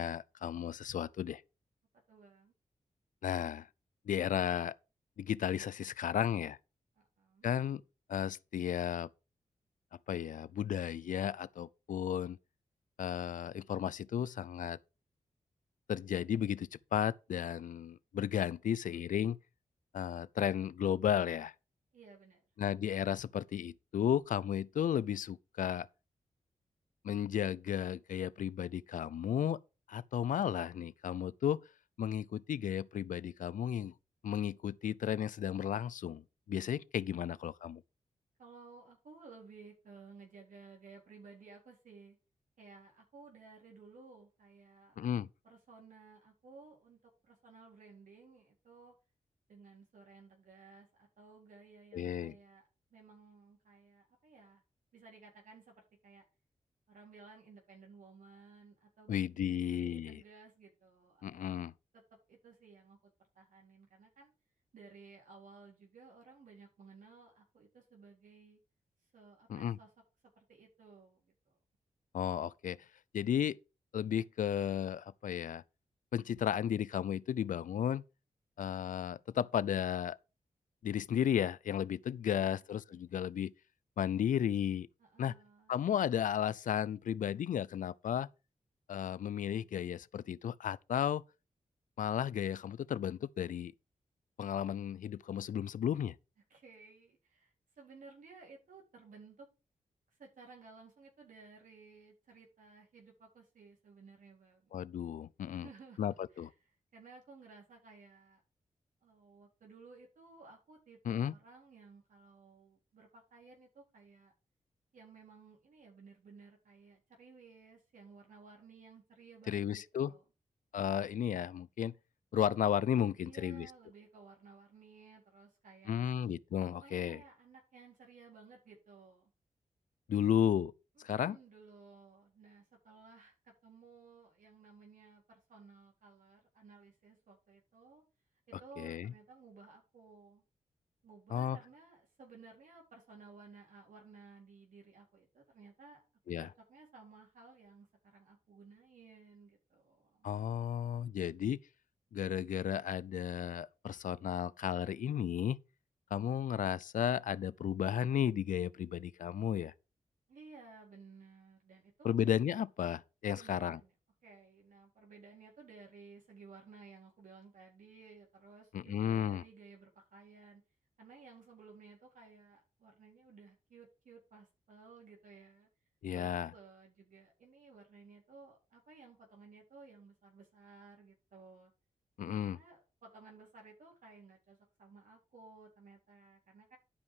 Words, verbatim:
kamu sesuatu deh. Apa tuh, Bang? Nah, di era digitalisasi sekarang ya, Heeh. kan, eee, setiap apa ya, budaya ataupun, eee, informasi itu sangat terjadi begitu cepat dan berganti seiring, eee, tren global ya. Iya bener. Nah, di era seperti itu, kamu itu lebih suka menjaga gaya pribadi kamu atau malah nih, kamu tuh mengikuti gaya pribadi kamu nging mengikuti tren yang sedang berlangsung? Biasanya kayak gimana kalau kamu? Kalau aku lebih ke ngejaga gaya pribadi aku sih. Kayak aku dari dulu kayak Mhm, persona aku untuk personal branding itu dengan suara yang tegas atau gaya yang oke. kayak memang kayak apa ya, bisa dikatakan seperti kayak orang bilang independent woman atau berdiri Widih, tegas gitu. Aku mhm, tetap itu sih yang aku pertahanin karena kan dari awal juga orang banyak mengenal aku itu sebagai se apa ya, mhm. sosok seperti itu gitu. Oh, oke. Jadi lebih ke apa ya, pencitraan diri kamu itu dibangun, eee, tetap pada diri sendiri ya, yang lebih tegas, terus juga lebih mandiri. Nah, Heeh. kamu ada alasan pribadi nggak kenapa, eee, memilih gaya seperti itu? Atau malah gaya kamu tuh terbentuk dari pengalaman hidup kamu sebelum-sebelumnya? Oke. Sebenarnya itu terbentuk secara nggak langsung itu dari cerita hidup aku sih sebenarnya, Bang. Waduh, mhm. Kenapa tuh? Karena aku ngerasa kayak, eee, waktu dulu itu aku tipe Mhm? orang yang kalau berpakaian itu kayak yang memang ini ya, bener-bener kayak ceriwis, yang warna-warni, yang ceria banget Ceriwis itu, gitu. eee, ini ya, mungkin berwarna-warni mungkin Iya, ceriwis tuh? lebih ke warna-warni, terus kayak Mmm, gitu, oke. pokoknya kayak anak yang ceria banget gitu. Dulu, sekarang? Mhm, dulu. Nah, setelah ketemu yang namanya personal color analysis waktu itu, itu Oke. ternyata ngubah aku. Ngubah Oh, karena sebenarnya persona warna a warna di diri aku itu ternyata aku iya. cocoknya sama hal yang sekarang aku gunain gitu. Oh, jadi gara-gara ada personal color ini, kamu ngerasa ada perubahan nih di gaya pribadi kamu ya? Iya, bener, dan itu Perbedaannya apa yang sekarang? perbedaannya oke, nah perbedaannya tuh dari segi warna yang aku bilang tadi, terus juga Mhm. dari gaya berpakaian. Karena yang sebelumnya itu kayak warnanya udah cute-cute pastel gitu ya. Terus, Iya. eee, juga ini warnanya tuh, apa, yang potongannya tuh yang besar-besar gitu. Mhm. Ternyata potongan besar itu kayak nggak cocok sama aku ternyata, karena kan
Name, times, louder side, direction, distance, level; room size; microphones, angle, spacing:
voice 1, 0.0-1.4 3.2-3.7 4.1-4.7 5.2-6.6 7.4-7.8 8.1-9.1 10.1-12.4 13.0-14.8 15.9-19.4 19.9-21.5 22.6-25.9 27.0-29.6 29.9-31.6 32.0-33.9 34.2-36.2 36.5-37.8 45.0-45.3 51.9-52.3 59.1-60.2 61.2-61.7 69.5-69.8 72.1-72.8 73.1-73.6 73.9-75.6 76.1-78.0 78.6-80.2 80.8-83.5 84.0-84.9 85.2-85.3 85.7-88.3 88.9-91.2 92.0-93.7 94.4-96.1 104.7-105.7 106.0-106.5 111.1-111.3 119.5-120.1 120.7-121.9 122.3-123.7 125.9-127.2 130.1-130.7 131.0-131.4 138.8-139.1 141.3-141.6 146.3-146.5 150.2-151.6 152.1-155.6 156.1-159.7 162.0-163.8 168.7-169.4 176.0-176.5 182.2-182.6, left 9 dB, 80° left, 0.5 m, -34 dB
voice 2, 2.1-2.5 7.0-7.5 21.9-22.4 37.2-37.3 38.4-42.2 42.6-45.0 45.4-48.9 49.5-54.6 54.9-56.2 56.9-61.6 61.9-62.0 62.3-64.3 64.7-68.6 69.1-69.9 70.4-71.6 82.3-83.1 85.0-85.9 96.5-99.5 100.2-104.8 105.5-108.4 109.0-114.3 114.9-120.2 123.2-126.1 126.8-129.3 131.0-138.0 138.6-140.4 141.0-146.0 146.4-150.3 160.3-162.1 163.3-163.9 164.2-170.6 171.0-175.7 176.1-181.7 182.2-186.8, right 4 dB, 85° right, 4.2 m, -57 dB
11.5 x 5.4 x 5.1 m
cardioid pair, 65°, 13 cm